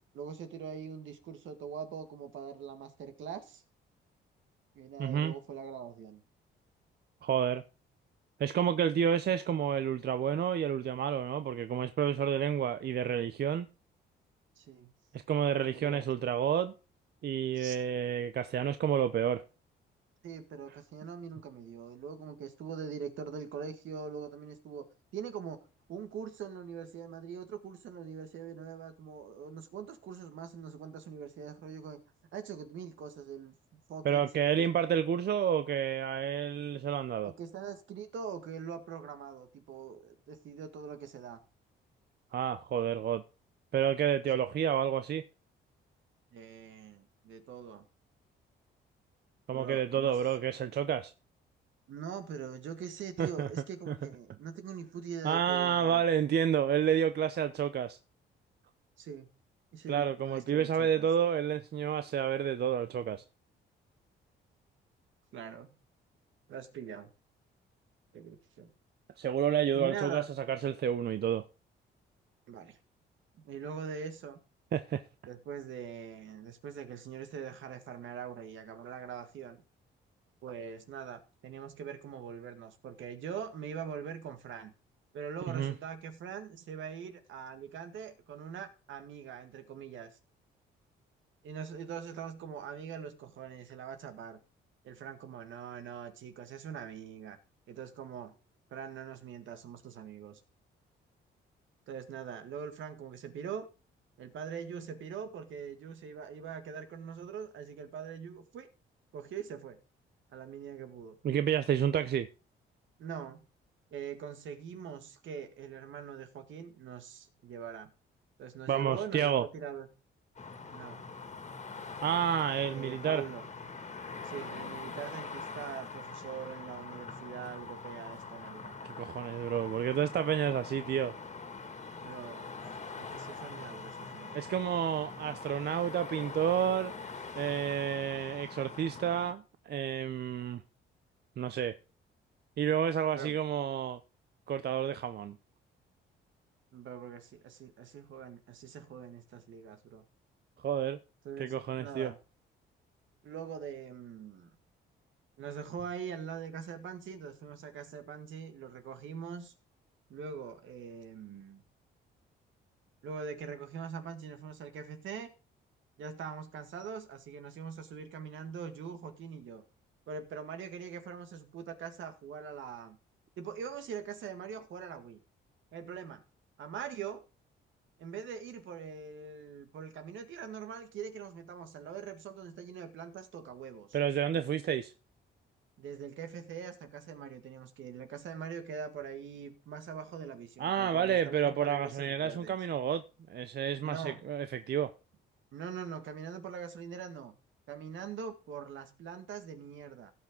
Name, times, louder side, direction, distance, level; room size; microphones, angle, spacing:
voice 1, 0.1-3.6 4.8-6.2 14.6-14.9 15.7-16.1 17.6-17.8 20.2-24.9 25.1-32.0 32.3-33.5 33.9-34.7 37.2-41.4 46.3-47.8 49.5-50.2 51.9-56.0 59.0-59.3 59.7-61.1 65.3-65.7 66.5-67.1 68.1-68.7 69.7-70.3 72.5-72.8 73.4-74.4 75.2-79.6 80.4-84.7 85.1-90.2 91.4-94.4 94.8-97.4 97.7-98.3 98.7-100.4 101.9-103.7 104.2-108.7 109.1-109.8 110.3-111.2 113.0-113.4 113.9-117.9 118.4-119.9 120.7-121.0 122.7-123.5 124.2-128.9 132.0-132.5 133.0-134.4 143.1-143.4 146.7-150.0 151.2-152.2 153.2-154.5 155.4-159.5 160.1-161.6 163.0-165.3 166.0-169.6 170.1-173.0 173.4-175.2 175.7-176.2 176.6-177.2 178.0-183.9 185.8-192.6 193.8-194.2 195.5-197.4 197.7-200.1, right 7 dB, 75° right, 1.8 m, -43 dB
voice 2, 5.0-5.3 7.2-7.6 8.4-13.7 15.3-16.7 17.2-19.4 34.0-37.3 42.3-43.2 43.7-45.2 49.5-51.1 53.2-53.5 53.9-54.0 55.2-58.0 59.9-63.2 69.2-71.4 74.7-75.0 85.5-85.7 111.2-112.3 118.7-119.4 122.0-123.2 129.0-131.1 134.3-136.9 137.4-140.6 141.4-141.8 142.6-144.0 144.5-145.4 150.6-151.0 151.4-152.1 183.9-184.9 190.6-193.0 193.3-194.9, right 9 dB, 55° right, 0.7 m, -30 dB
sound 1, 120.4-139.3, left 4 dB, 35° left, 2.2 m, -44 dB
16.5 x 6.1 x 3.8 m
cardioid pair, 90°, 20 cm